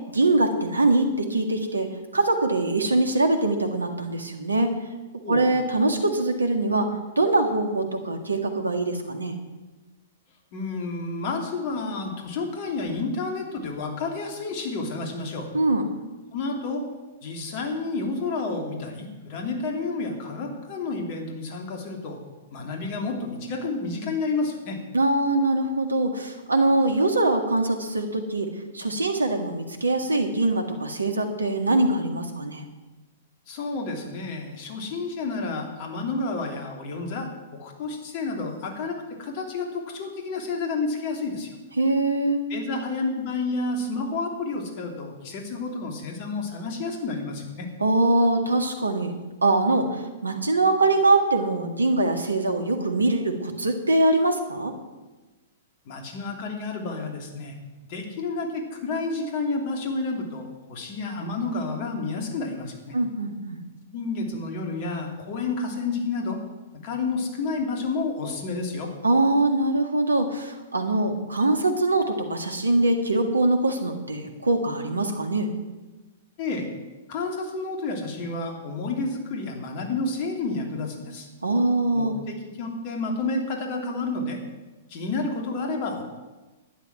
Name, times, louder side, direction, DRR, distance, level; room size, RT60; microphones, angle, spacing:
voice 1, 0.1-4.7 5.3-6.9 7.2-9.4 15.5-15.8 24.9-28.5 28.7-32.7 41.8-42.4 47.8-54.7 62.9-63.6 69.0-75.5 81.4-82.1, right 2 dB, 80° right, 6 dB, 1.7 m, -23 dB
voice 2, 10.5-15.5 16.3-16.8 17.2-22.2 22.5-24.8 33.5-41.5 42.5-47.7 55.9-57.5 57.9-63.0 63.9-66.4 66.8-68.9 76.4-76.7 77.1-81.3 81.9-84.4 84.9-86.0, left 3 dB, 45° left, 3 dB, 2.7 m, -30 dB
11.5 x 10.5 x 6.0 m, 1.2 s
figure-of-eight pair, 105°, 0 cm